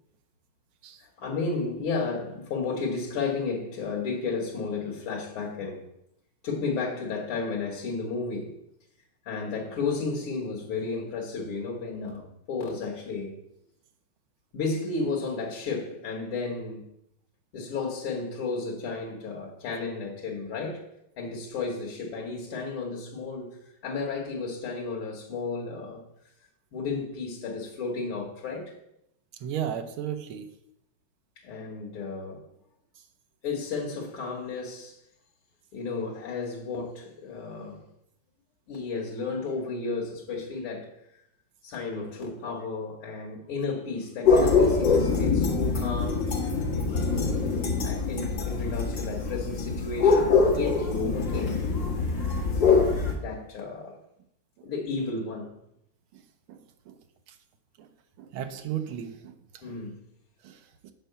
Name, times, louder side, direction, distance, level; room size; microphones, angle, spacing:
voice 1, 1.2-5.9 6.4-8.6 9.3-13.4 14.5-16.8 17.5-20.8 21.2-23.6 23.8-26.0 26.7-28.7 31.4-32.4 33.4-35.0 35.7-37.8 38.7-40.9 41.6-46.3 46.7-46.9 47.8-51.7 53.2-54.0 54.6-55.5 59.6-60.0, left 4 dB, 90° left, 2.3 m, -33 dB
voice 2, 29.4-30.5 54.6-54.7 56.1-56.2 56.5-56.6 56.9-57.0 57.3-57.4 57.8-57.9 58.2-59.3 59.7-59.8 60.4-60.9, right 9 dB, 90° right, 1.6 m, -35 dB
sound 1, 44.2-53.1, left 4 dB, 60° left, 2.3 m, -24 dB
8.5 x 4.6 x 6.7 m
omnidirectional pair, 2.3 m